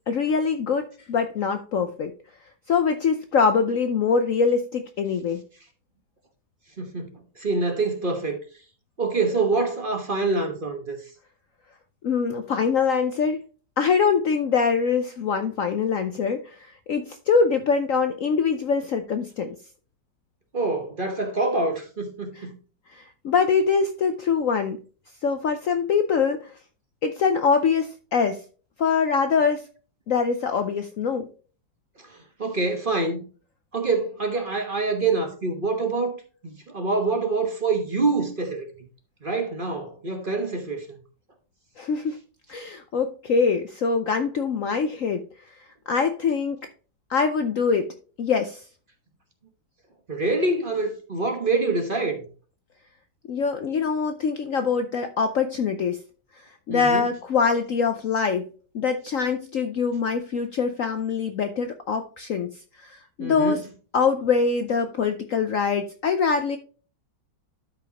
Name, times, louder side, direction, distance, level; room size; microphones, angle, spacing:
voice 1, 0.1-2.1 2.7-5.4 12.0-13.4 13.8-19.6 22.4-22.5 22.9-24.8 25.2-26.5 27.0-28.4 28.8-29.6 30.1-31.3 41.8-42.2 42.5-45.2 45.9-46.6 47.1-47.9 48.2-48.6 53.3-56.0 56.7-58.5 58.7-63.6 63.9-66.6, left 5 dB, 60° left, 0.9 m, -23 dB
voice 2, 6.8-8.4 9.0-11.0 20.5-22.5 32.0-33.3 33.7-38.7 39.2-40.9 50.1-52.3 56.7-57.1 63.2-63.6, right 3 dB, 35° right, 1.2 m, -26 dB
12.5 x 5.1 x 2.9 m
omnidirectional pair, 2.0 m